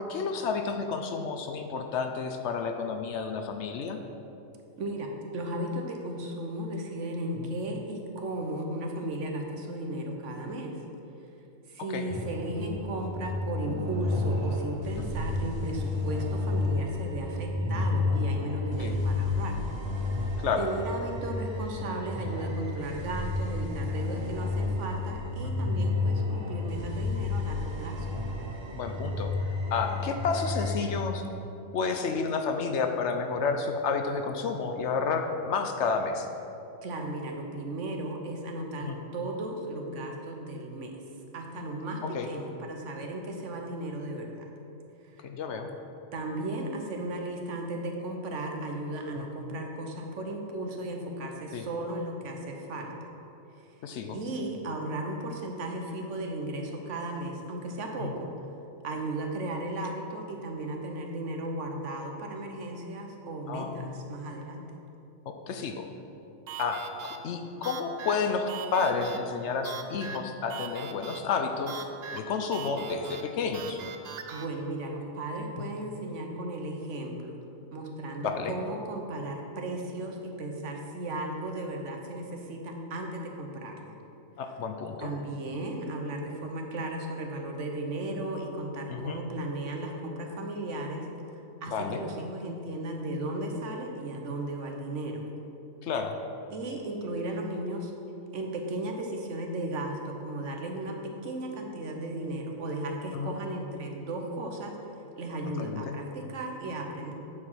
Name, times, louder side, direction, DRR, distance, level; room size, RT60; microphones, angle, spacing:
voice 1, 0.0-4.0 7.4-7.5 11.9-12.1 15.0-15.1 18.8-18.9 20.4-20.6 25.4-25.7 28.7-29.3 29.7-31.2 31.7-36.3 38.8-39.0 42.0-42.3 45.2-45.7 49.1-49.2 51.5-51.7 53.8-54.2 58.0-58.1 63.5-63.9 65.3-65.9 66.6-73.8 75.6-75.7 78.2-78.6 84.4-85.1 88.9-89.2 91.7-92.0 95.8-96.2 103.1-103.3 105.6-106.0, left 5 dB, 65° left, 5 dB, 0.8 m, -31 dB
voice 2, 4.8-10.7 11.7-19.6 20.0-20.2 20.6-28.2 36.8-41.0 41.3-44.5 45.0-45.3 46.1-53.1 53.6-53.7 54.1-58.3 58.8-64.8 74.3-77.3 77.7-83.9 85.0-91.1 91.6-95.3 96.5-97.9 98.3-100.9 101.2-104.7 105.2-107.1, right 1 dB, 70° right, 2 dB, 1.2 m, -35 dB
sound 1, 12.1-31.0, left 2 dB, 30° right, 0.5 m, -31 dB
sound 2, 66.5-74.5, right 5 dB, 85° right, 0.3 m, -42 dB
8.5 x 4.8 x 5.6 m, 2.8 s
omnidirectional pair, 1.3 m